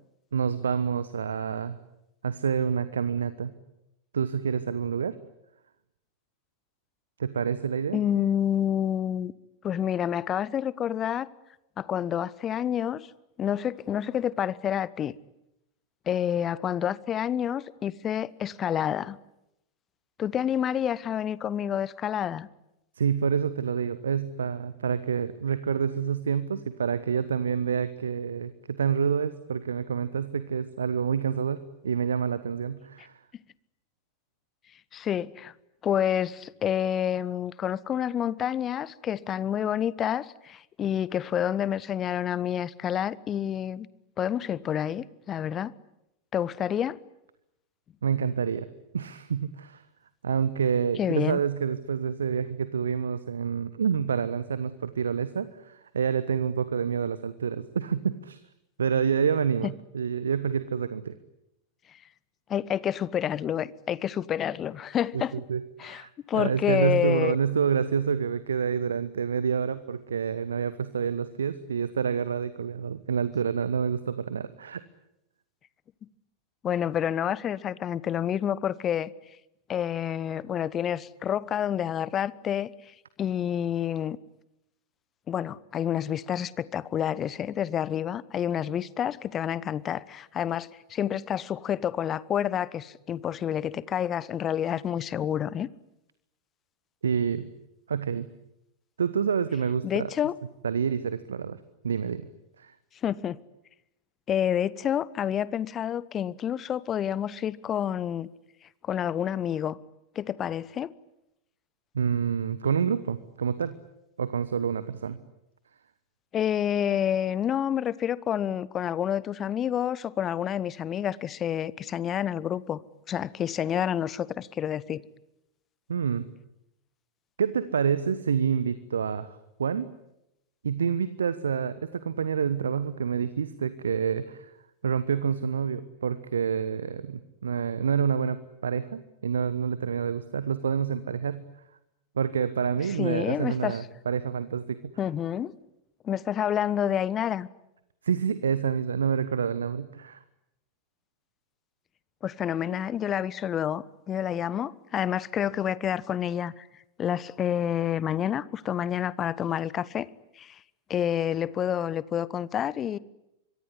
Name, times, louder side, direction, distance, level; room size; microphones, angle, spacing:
voice 1, 0.3-1.8 2.2-3.5 4.1-5.2 7.2-8.0 23.0-33.2 48.0-48.7 48.9-49.8 50.2-58.4 58.8-61.1 65.1-74.8 97.0-97.5 97.9-98.3 99.0-100.1 100.6-101.6 101.8-102.3 102.6-102.7 111.9-113.7 114.2-115.2 125.9-126.3 127.4-129.9 130.6-134.5 134.8-141.4 142.2-144.8 148.0-150.2, right 7 dB, 70° right, 1.1 m, -28 dB
voice 2, 7.9-9.3 9.6-11.3 11.8-13.1 13.4-15.1 16.1-19.2 20.2-22.5 34.9-35.5 35.8-43.9 44.2-45.7 46.3-47.0 51.0-51.4 59.6-59.7 62.5-65.3 65.8-67.4 76.6-79.1 79.7-82.7 83.2-84.2 85.3-95.7 99.8-100.3 103.0-103.4 104.3-108.3 108.8-109.8 110.1-110.9 116.3-122.8 123.1-125.0 143.0-143.8 145.0-145.5 146.0-147.5 152.2-156.7 157.0-160.1 160.4-160.6 160.9-163.0, left 9 dB, 25° left, 1.0 m, -28 dB
26.5 x 23.0 x 9.8 m
figure-of-eight pair, 90°, 0 cm